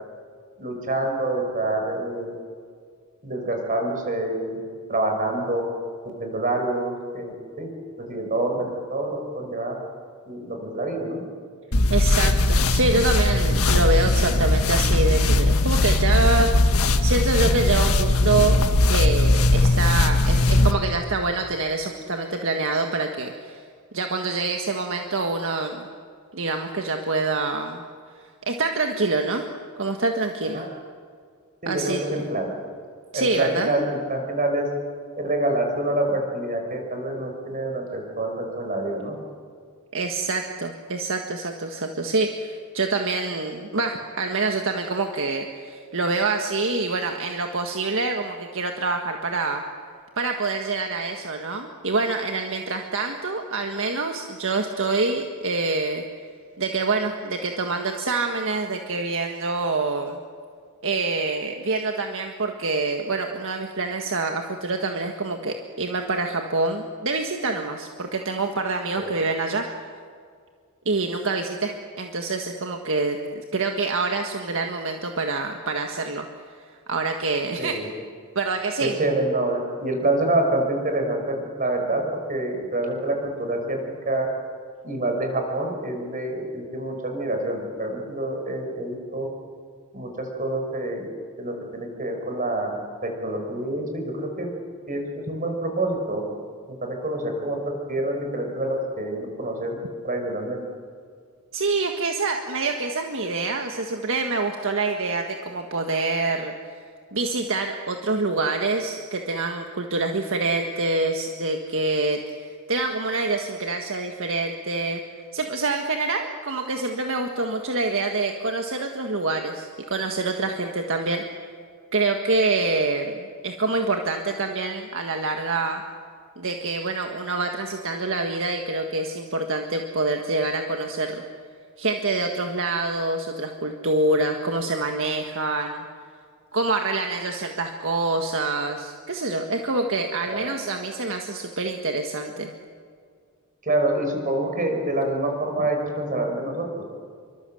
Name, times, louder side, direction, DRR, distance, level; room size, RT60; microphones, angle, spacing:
voice 1, 0.6-2.4 3.2-4.6 4.9-5.6 6.0-7.7 8.0-9.8 10.3-11.2 30.5-30.7 31.6-32.5 33.1-34.7 35.2-39.2 69.0-69.1 77.6-77.9 78.8-82.0 82.3-83.8 84.1-84.3 84.8-89.3 89.9-91.1 91.4-92.7 93.0-94.5 94.9-96.2 96.7-97.6 97.9-99.8 100.0-100.6 140.3-140.5 143.7-146.6, right 1 dB, 40° right, 3 dB, 5.9 m, -26 dB
sound 1, 11.7-20.7, left 2 dB, 75° left, 1.7 m, -19 dB
voice 2, 11.9-16.8 17.0-18.6 18.9-23.6 23.9-25.9 26.3-27.8 28.5-29.4 29.8-30.7 31.7-32.3 33.1-33.7 39.9-49.6 50.2-56.0 56.6-60.2 60.8-69.8 70.9-73.2 73.5-76.3 76.9-77.8 78.4-79.0 101.5-106.8 107.1-115.0 115.3-121.2 121.9-125.8 126.4-131.2 131.8-135.9 136.5-142.5, right 3 dB, 60° right, 4 dB, 1.7 m, -26 dB
28.0 x 24.5 x 7.9 m, 2.1 s
head